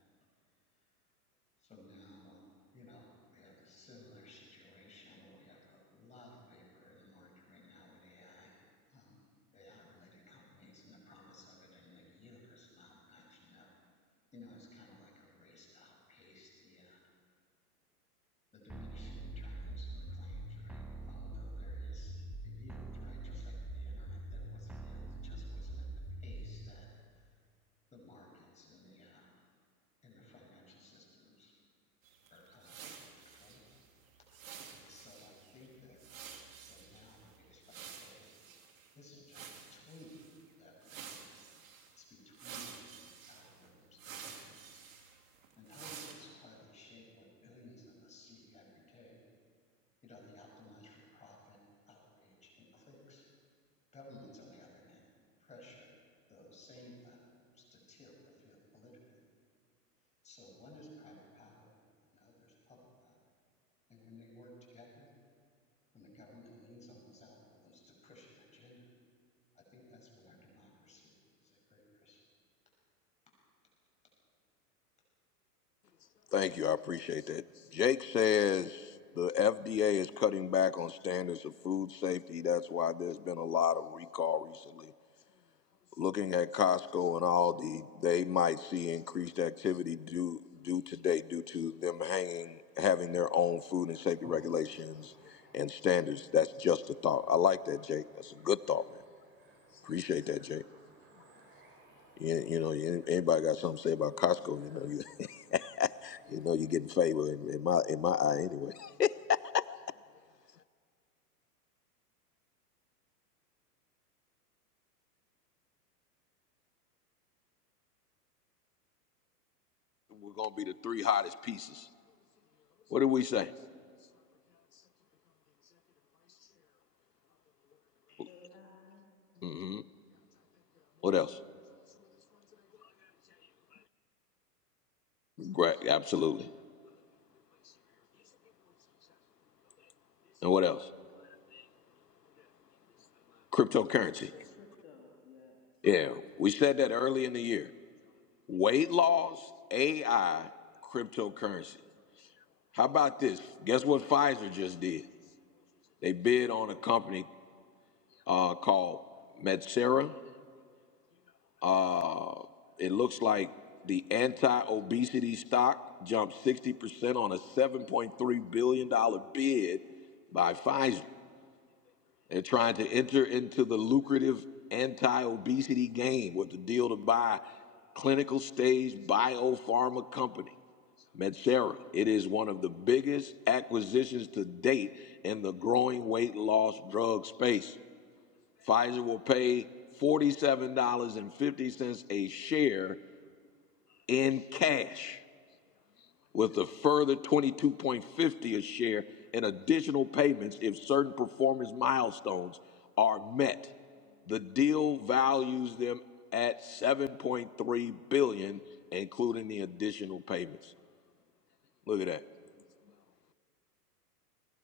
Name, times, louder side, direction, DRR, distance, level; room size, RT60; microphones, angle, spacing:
voice 1, 1.6-9.2 9.5-13.7 14.3-17.0 18.5-25.9 26.2-27.4 27.9-29.5 30.0-31.5 32.2-33.7 34.7-36.0 36.7-38.3 38.9-40.2 40.6-41.2 42.0-42.8 43.3-44.9 45.6-49.2 50.0-51.6 51.9-53.3 53.9-55.0 55.4-56.0 56.3-59.2 60.2-61.7 62.0-63.2 63.9-65.1 65.9-68.9 69.5-72.2, left 2 dB, 15° left, -1 dB, 6.3 m, -58 dB
sound 1, 18.7-26.7, right 1 dB, 5° right, 0.7 m, -43 dB
sound 2, 32.0-38.9 39.3-40.4 40.8-41.9 42.3-46.1, right 7 dB, 55° right, 3.0 m, -51 dB
voice 2, 76.3-77.4 77.7-84.9 86.0-98.8 99.8-100.6 102.2-109.8 120.1-121.9 122.9-123.5 128.2-128.3 129.4-129.8 131.0-131.4 135.4-136.5 140.4-140.9 141.5-141.6 143.5-144.4 145.8-147.7 148.5-150.5 150.8-151.8 152.7-155.0 156.0-157.2 158.3-159.0 159.4-160.2 161.6-162.5 162.8-163.5 163.8-169.8 170.3-171.1 172.3-174.4 174.7-177.5 178.0-180.5 181.1-187.8 188.6-189.7 190.0-193.0 194.1-195.2 196.3-199.0 199.3-202.6 203.0-203.6 204.3-206.0 206.3-208.6 208.9-210.7 211.9-212.2, left 8 dB, 80° left, 21 dB, 0.7 m, -30 dB
sound 3, 93.0-107.0, right 3 dB, 25° right, 4.6 m, -61 dB
voice 3, 128.3-129.1 144.6-145.9, left 4 dB, 40° left, 0 dB, 2.8 m, -56 dB
28.5 x 23.0 x 4.6 m, 2.1 s
figure-of-eight pair, 105°, 48 cm